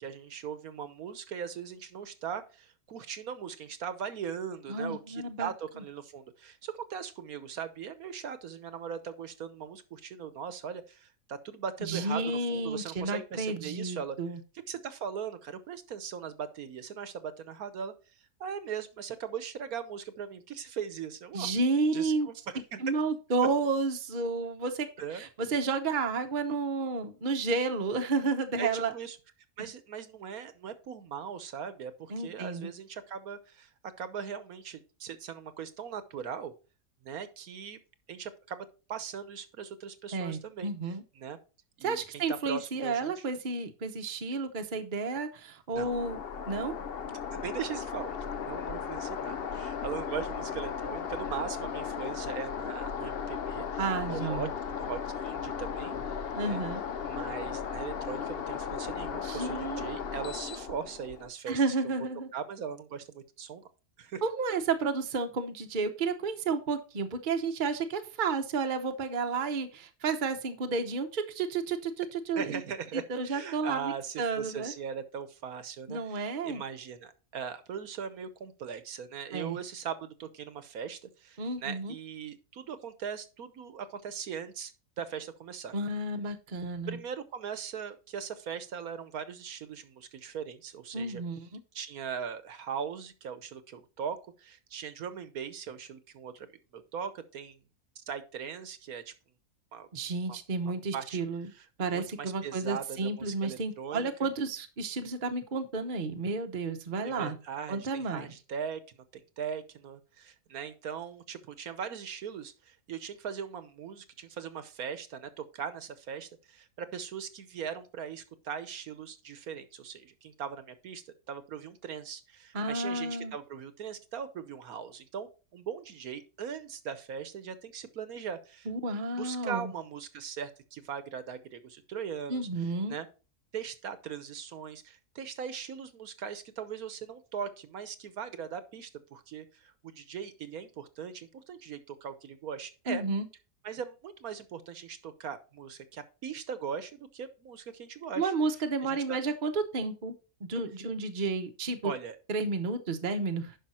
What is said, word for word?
que a gente ouve uma música e às vezes a gente não está curtindo a música, a gente tá avaliando, Ai, né, o que tá tocando ali no fundo. Isso acontece comigo, sabe? E é meio chato, às vezes minha namorada tá gostando de uma música, curtindo, eu, nossa, olha, tá tudo batendo gente, errado no fundo, você não consegue não perceber isso? Ela, o que, que você tá falando, cara? Eu presto atenção nas baterias, você não acha que tá batendo errado? Ela, ah, é mesmo, mas você acabou de estragar a música pra mim, por que, que você fez isso? Eu, oh, gente, desculpa. Que maldoso! Você, é. você joga água no, no gelo dela. É tipo isso. Mas, mas não, é, não é por mal, sabe? É porque Entendo. às vezes a gente acaba, acaba realmente sendo uma coisa tão natural, né? Que a gente acaba passando isso para as outras pessoas é. também, uhum. né? Você acha que você tá influencia ela gente... com, esse, com esse estilo, com essa ideia? Ou não? não? Nem deixa isso falar, tipo, não, não influencia nada. Ela não gosta de música eletrônica, no máximo a minha influência é na, no M P B, ah, no rock, no rock indie também, uhum. né? Mas na eletrônica não tem influência nenhuma, porque eu sou D J, ela se força aí nas festas que eu vou tocar, mas ela não gosta muito de som, não. Como é essa produção como D J? Eu queria conhecer um pouquinho, porque a gente acha que é fácil, olha, vou pegar lá e fazer assim com o dedinho, tchuc, tchuc, tchuc, tchuc, tchuc, tchuc, então eu já tô lá Ah, mixando, se fosse né? assim era tão fácil, né? Não é? Imagina, a produção é meio complexa, né? É. Eu esse sábado toquei numa festa, uhum. né? E tudo acontece, tudo acontece antes da festa começar. Ah, bacana. Primeiro começa que essa festa ela eram vários estilos de música diferentes, ou seja, uhum. tinha house, que é o estilo que eu toco, tinha drum and bass, que é o estilo que um outro amigo meu toca, tem psytrance, que é tipo uma, Gente, uma, tem uma muito estilo. Parece que é uma coisa simples, mas tem. Olha quantos estilos você tá me contando aí. Meu Deus, vai tem lá. Hard, conta tem mais. Hard techno, tem techno, né? Então, tipo, tinha vários estilos. E eu tinha que fazer uma música, tinha que fazer uma festa, né, tocar nessa festa, para pessoas que vieram para escutar estilos diferentes. Ou seja, quem estava na minha pista estava para ouvir um trance, ah. mas tinha gente que estava para ouvir um trance, que estava para ouvir um house. Então, um bom D J, antes da festa, já tem que se planejar. Uau. Buscar uma música certa que vai agradar gregos e troianos, uhum. né? Testar transições, testar estilos musicais que talvez você não toque, mas que vai agradar a pista, porque o D J, ele é importante, é importante o D J tocar o que ele gosta, é, uhum. mas é muito mais importante a gente tocar música que a pista gosta do que a música que a gente gosta. Uma música demora em tá... média quanto tempo de, de um D J? Tipo, Olha, três minutos, dez minutos?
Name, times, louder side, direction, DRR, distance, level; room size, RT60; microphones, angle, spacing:
voice 1, 0.0-14.2 14.7-21.5 21.9-22.3 22.7-22.8 23.4-23.5 25.0-25.2 28.6-29.2 29.6-33.7 34.0-36.5 37.0-37.8 38.1-40.7 41.2-41.4 41.8-43.2 45.8-45.9 47.3-56.2 56.4-56.6 57.1-61.9 62.3-63.6 64.0-64.2 72.4-84.7 85.0-85.7 86.9-91.2 91.7-97.6 98.0-99.1 99.7-99.9 100.9-101.2 101.5-104.3 107.0-128.7 129.1-133.1 133.5-143.0 143.6-148.3 148.8-149.2 151.8-152.2, right 7 dB, 70° right, 12 dB, 1.3 m, -40 dB
voice 2, 4.7-5.5 11.8-14.4 21.3-22.3 22.8-28.9 32.1-32.7 40.1-41.0 41.8-46.2 46.5-46.7 53.8-54.5 56.4-56.8 59.2-59.9 61.5-62.3 64.2-72.6 73.1-73.9 74.2-74.7 75.9-76.6 79.3-79.6 81.4-81.9 85.7-87.0 90.9-91.6 99.9-101.5 101.8-107.4 107.7-108.2 122.5-123.3 128.7-129.7 132.3-133.0 142.9-143.3 148.2-150.1 150.4-151.9 152.3-153.5, right 3 dB, 35° right, 6 dB, 1.0 m, -31 dB
sound 1, 45.7-61.3, left 7 dB, 50° left, 0.8 m, -36 dB
10.5 x 5.6 x 4.2 m, 0.33 s
omnidirectional pair, 1.6 m